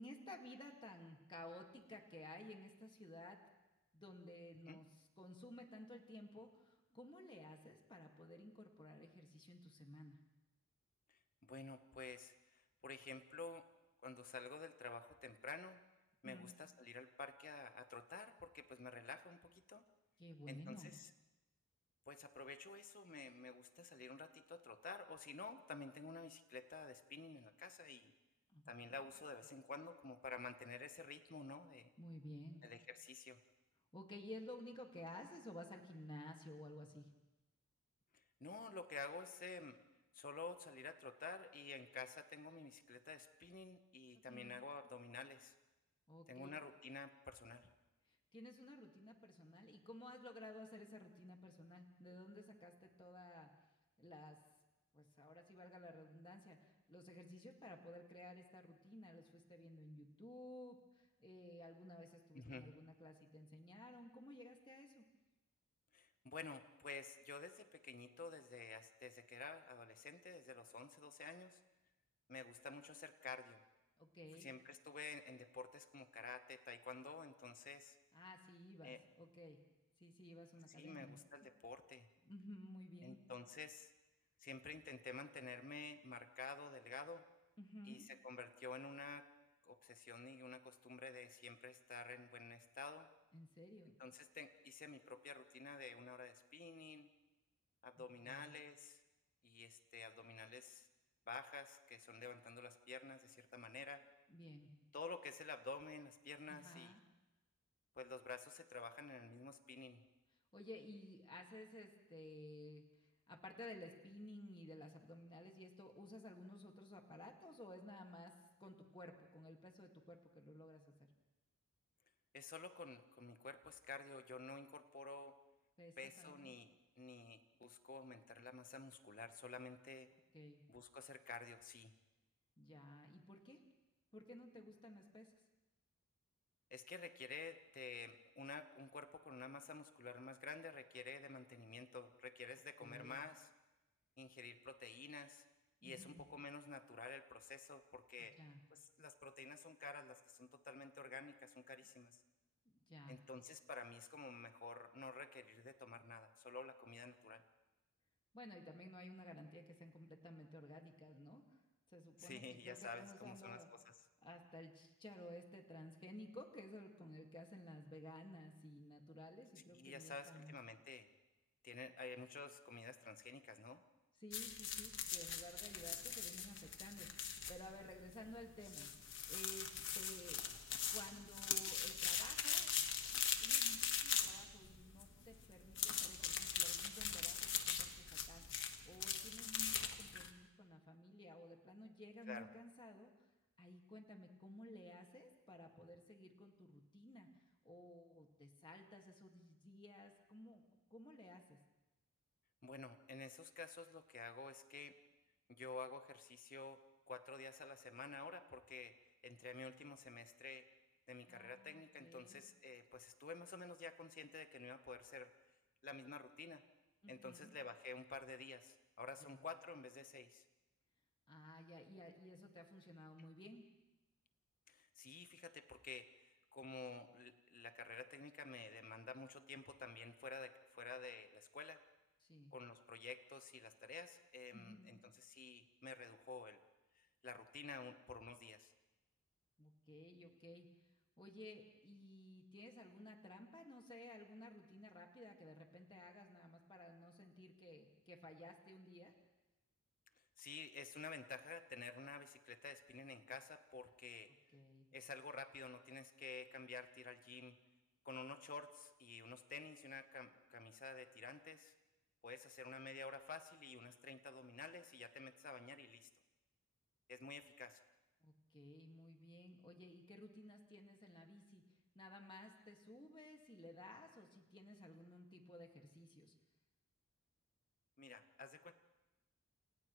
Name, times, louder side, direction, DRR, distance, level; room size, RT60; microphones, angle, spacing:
voice 1, 0.0-3.4 3.9-10.2 16.2-16.5 20.2-20.9 28.5-28.6 32.0-32.6 33.9-37.1 44.3-44.6 46.1-46.5 48.1-53.5 54.0-54.4 54.9-65.0 74.0-74.5 78.1-79.6 80.0-81.2 82.2-83.2 87.6-88.1 93.3-93.9 98.0-98.5 104.3-104.7 106.5-107.0 110.5-118.3 118.6-121.1 125.8-126.5 130.3-130.6 132.6-133.6 134.1-135.3 142.8-143.3 145.8-146.3 148.2-148.6 152.7-153.2 158.3-161.4 161.9-163.7 164.2-170.5 174.2-180.5 180.9-182.7 183.4-193.3 193.6-197.3 197.6-200.6 200.9-201.6 211.3-212.5 217.0-217.5 219.2-219.4 221.3-223.6 232.2-232.5 234.5-235.0 239.6-240.7 241.2-249.1 254.5-254.9 268.2-271.6 272.0-276.3, left 1 dB, 20° left, 3 dB, 1.9 m, -56 dB
voice 2, 11.1-13.6 14.0-15.8 16.2-19.8 20.5-21.1 22.1-28.1 28.7-31.9 32.6-33.4 38.1-39.8 40.1-45.5 46.3-47.7 62.3-62.7 65.9-71.6 72.3-73.6 74.4-78.0 78.8-79.0 80.8-82.1 83.0-83.9 84.4-87.2 87.8-89.3 89.6-93.1 94.0-97.1 97.8-99.0 99.4-100.9 101.3-104.1 104.9-106.9 108.0-110.0 122.3-125.4 126.0-130.1 130.7-131.9 136.7-143.5 144.2-145.5 145.8-148.4 149.0-152.2 153.1-157.4 162.2-163.6 169.7-171.1 171.6-173.8 192.3-192.5 202.6-205.0 205.5-206.8 207.1-208.9 209.2-210.6 211.1-215.3 215.8-216.6 217.1-220.4 224.7-226.1 226.5-231.8 232.5-236.6 237.0-238.7 250.4-254.3 254.9-257.5 258.0-261.7 262.2-266.1 267.1-267.8 278.0-278.7, left 4 dB, 40° left, 10 dB, 1.0 m, -52 dB
sound 1, 174.3-190.3, left 9 dB, 60° left, 1.5 m, -41 dB
29.0 x 28.5 x 3.1 m, 1.0 s
head